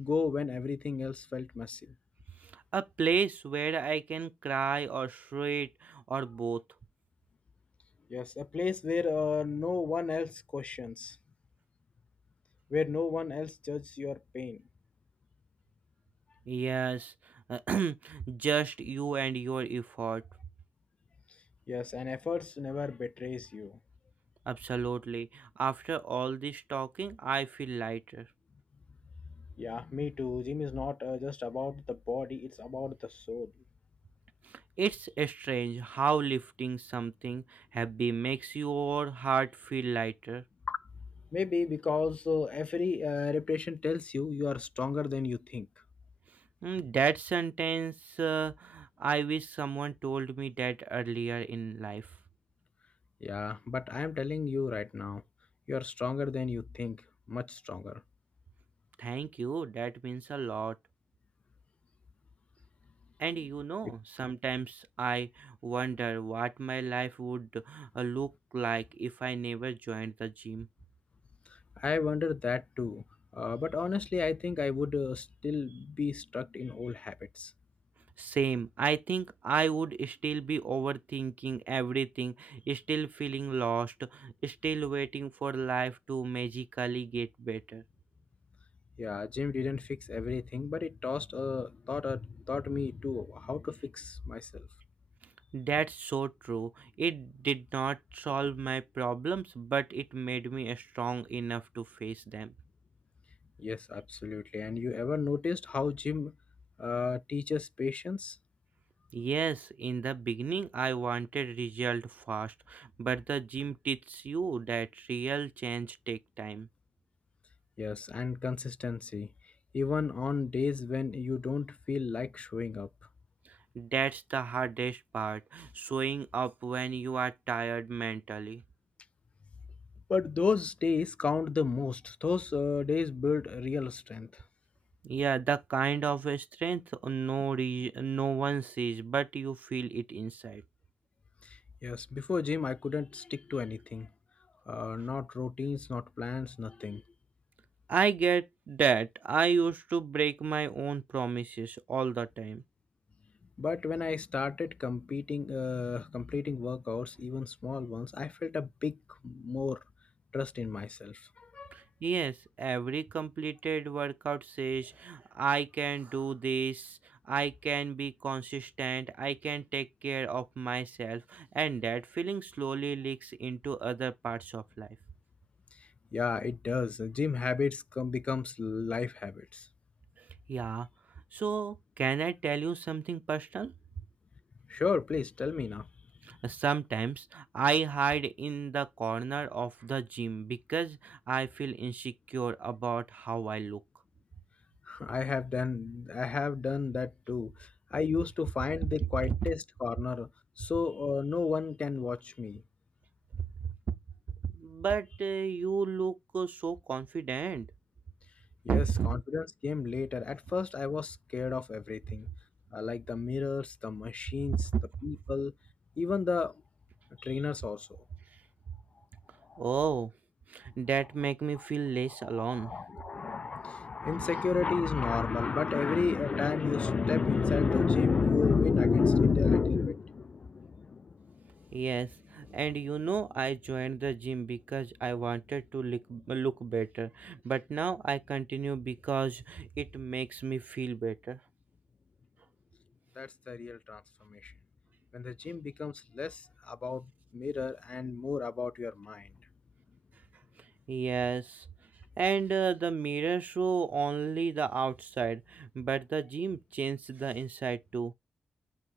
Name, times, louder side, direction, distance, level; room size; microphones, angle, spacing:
voice 1, 0.0-1.9 8.1-11.2 12.7-14.6 21.7-23.8 29.6-33.5 40.7-40.8 41.3-45.7 53.2-55.2 55.7-58.0 63.8-63.9 71.5-73.0 73.3-77.5 89.0-94.7 103.6-106.4 106.8-108.4 117.8-119.3 119.7-122.9 130.1-134.4 141.4-144.1 144.7-147.0 153.6-159.8 160.3-161.8 175.7-179.7 184.7-185.9 194.9-200.3 200.6-202.6 208.6-212.3 212.7-214.7 215.0-215.5 216.0-216.6 217.2-217.9 219.5-219.7 222.2-231.8 232.5-232.6 243.2-244.5 245.1-249.3, left 5 dB, 40° left, 0.4 m, -33 dB
voice 2, 2.5-6.6 16.5-17.1 17.5-20.2 24.5-28.3 34.5-40.4 46.6-52.1 59.0-60.8 63.2-70.7 78.2-87.8 95.5-102.5 109.1-116.7 123.7-128.6 135.0-140.6 147.9-152.6 161.7-167.0 167.2-174.9 180.5-180.9 181.3-183.7 186.2-193.8 203.9-204.0 204.5-207.6 208.7-209.1 219.6-220.1 220.5-222.7 231.7-241.4 250.9-251.6 252.2-258.1, right 6 dB, 60° right, 0.6 m, -33 dB
7.3 x 2.9 x 4.8 m
wide cardioid pair, 135°, 3 cm